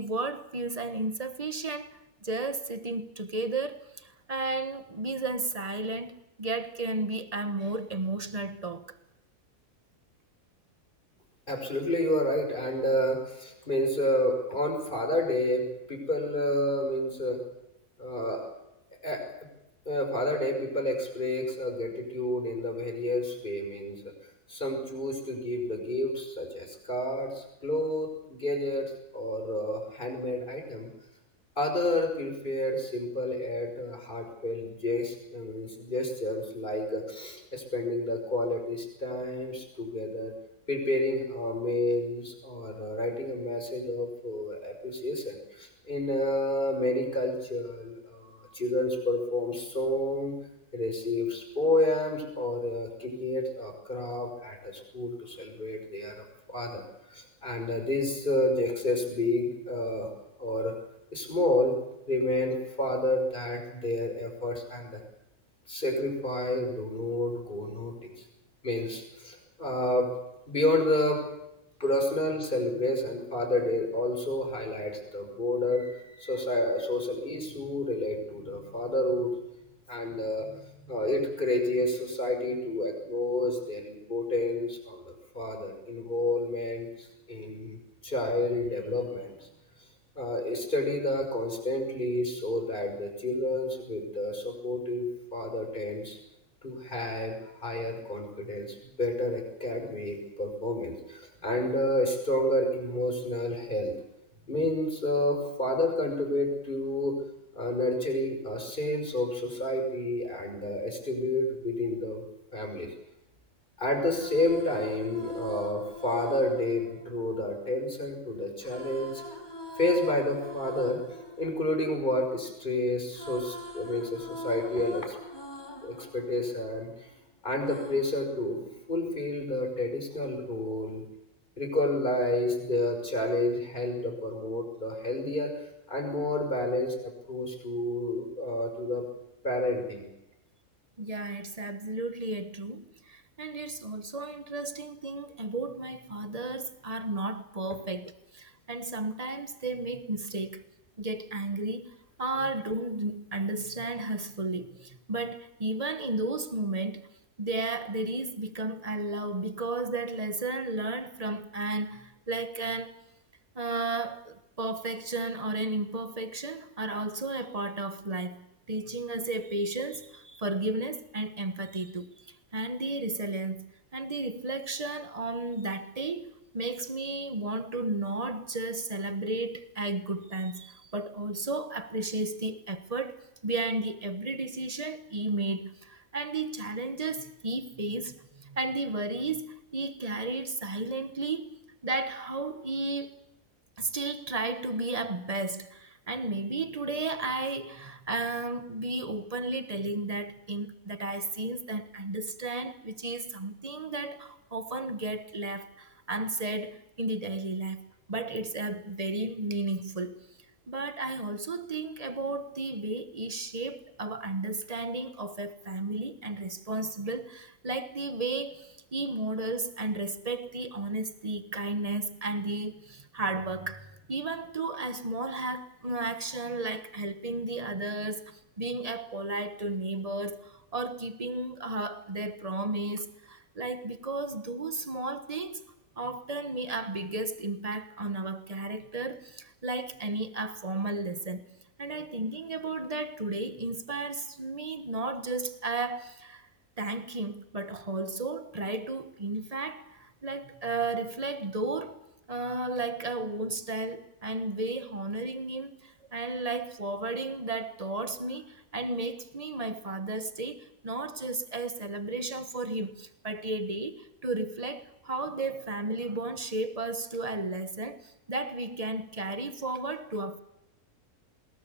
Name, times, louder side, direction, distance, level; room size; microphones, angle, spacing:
voice 1, 0.0-8.9 141.0-150.6 151.0-151.9 152.2-157.0 157.4-163.0 163.5-189.5 189.7-191.5 191.8-193.1 193.8-207.8 208.1-210.2 210.7-235.6 236.0-241.5 241.8-246.5 246.8-252.0 252.3-270.4, right 2 dB, 25° right, 1.3 m, -33 dB
voice 2, 11.5-17.4 18.0-18.5 19.0-19.5 19.9-24.1 24.5-30.9 31.6-40.3 40.7-50.4 50.7-60.1 60.4-60.8 61.1-61.8 62.1-65.0 65.7-68.2 68.6-70.1 70.5-71.2 71.8-79.3 79.9-87.8 88.0-89.4 90.2-96.2 96.6-103.9 104.5-107.2 107.6-112.2 112.5-112.9 113.8-119.2 119.8-121.0 121.4-125.2 125.8-126.9 127.4-128.6 128.9-131.0 131.6-135.5 135.9-139.0 139.4-140.1, left 1 dB, 30° left, 5.8 m, -30 dB
sound 1, 114.1-118.0 118.6-122.7 122.9-127.2 127.7-129.1, left 1 dB, 15° left, 2.5 m, -43 dB
25.5 x 21.0 x 7.1 m
omnidirectional pair, 1.6 m